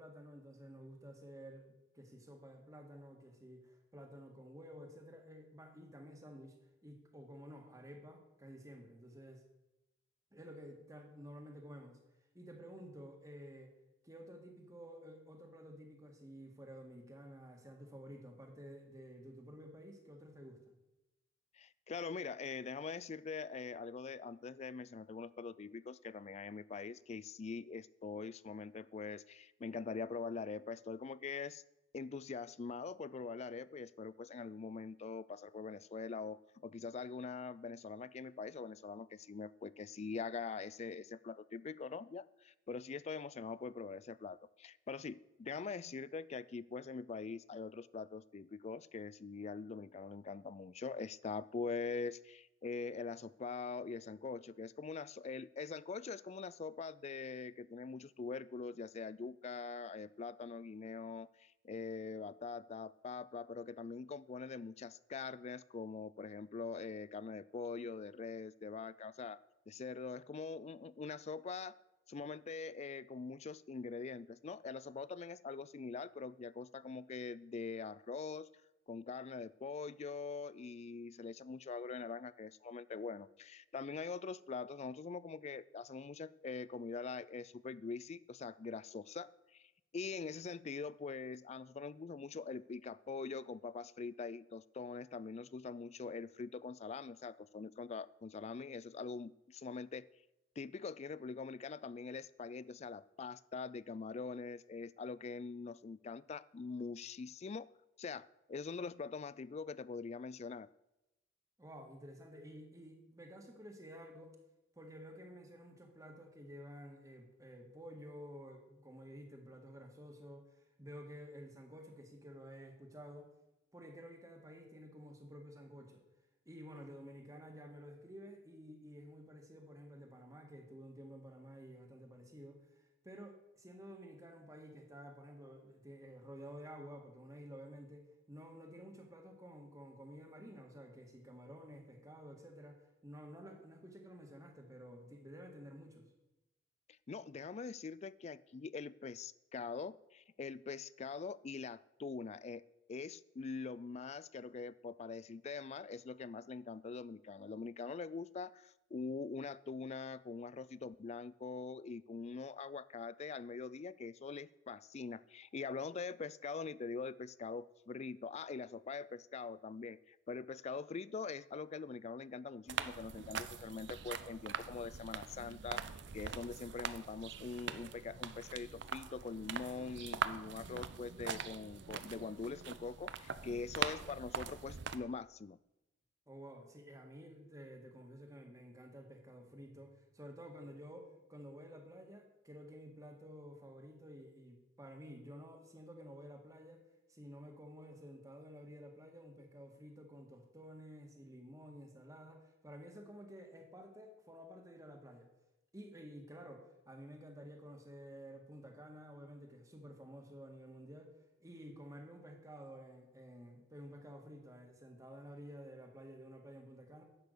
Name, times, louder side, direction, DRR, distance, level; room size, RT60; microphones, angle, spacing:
voice 1, 0.0-6.6 6.8-9.4 10.3-12.0 12.3-13.7 14.0-20.7 111.6-114.4 114.8-120.5 120.8-123.3 123.7-126.0 126.5-146.1 183.4-183.6 186.3-196.8 197.1-205.3 205.7-211.1 211.4-217.0, equal, 15° right, 3 dB, 1.8 m, -52 dB
voice 2, 21.5-31.6 31.9-71.8 72.1-78.5 78.9-100.1 100.6-107.7 108.0-110.7 147.1-175.8 176.1-185.6, left 4 dB, 35° left, 19 dB, 0.3 m, -44 dB
sound 1, 172.7-185.0, right 6 dB, 65° right, 0.7 m, -43 dB
10.5 x 8.3 x 6.7 m, 0.95 s
head